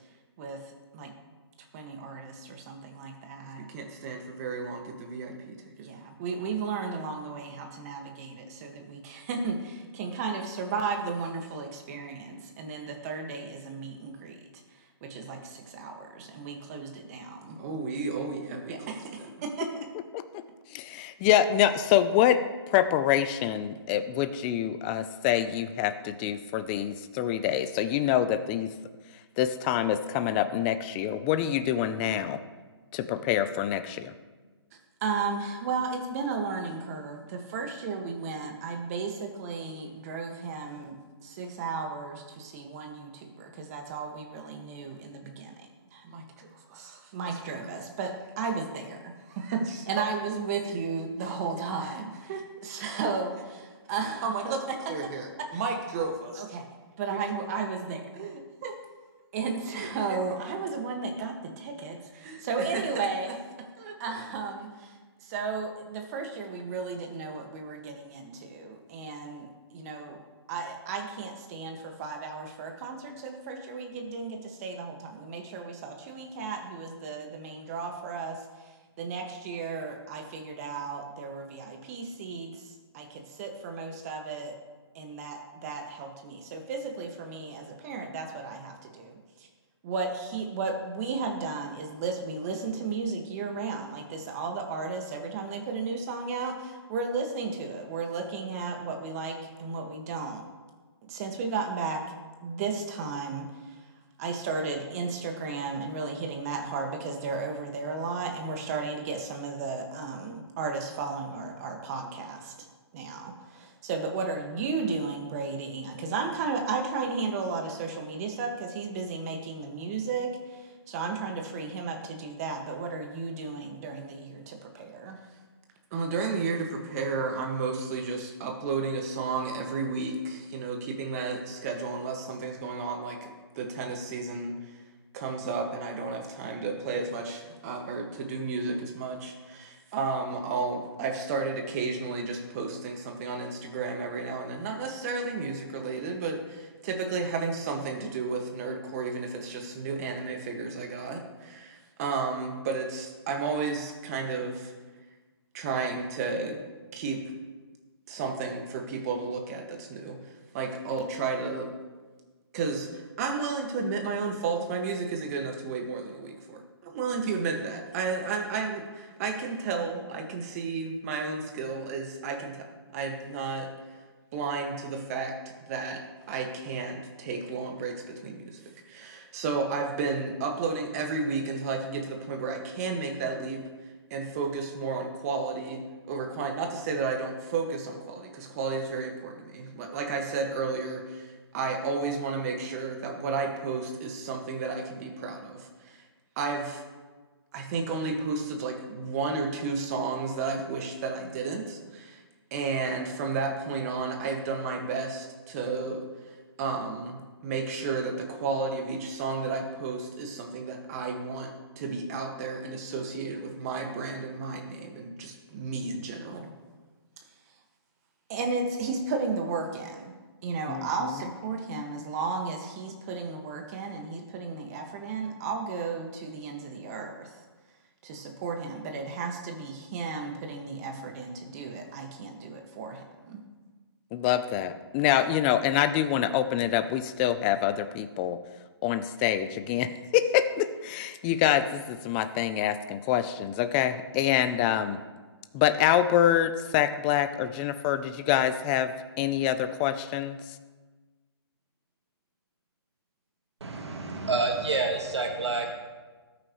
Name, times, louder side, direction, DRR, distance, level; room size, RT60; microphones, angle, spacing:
voice 1, 1.7-14.4 15.0-19.7 35.0-56.7 57.0-58.8 59.3-63.4 63.8-64.9 65.2-70.2 70.5-78.4 79.0-84.5 84.9-89.5 89.8-100.4 101.0-102.0 102.4-103.5 104.2-112.5 112.9-125.2 125.9-133.3 133.6-134.8 135.1-154.7 155.5-156.6 156.9-157.2 158.1-161.7 162.5-172.7 172.9-173.7 174.3-175.3 175.6-176.0 176.3-185.8 186.1-196.0 196.4-196.8 197.5-202.2 202.5-216.5 218.3-220.1 220.4-227.3 228.0-233.4, right 4 dB, 35° right, 3 dB, 1.9 m, -33 dB
voice 2, 20.7-22.4 22.7-28.7 29.4-32.4 32.9-34.1 220.7-221.1 221.7-221.8 234.1-238.4 238.8-239.9 240.1-245.0 245.5-248.9 249.2-250.4, left 11 dB, 25° left, 10 dB, 0.6 m, -26 dB
voice 3, 253.6-255.7, right 3 dB, 80° right, 3 dB, 1.7 m, -28 dB
20.0 x 8.9 x 3.2 m, 1.3 s
hypercardioid pair, 145°, 14 cm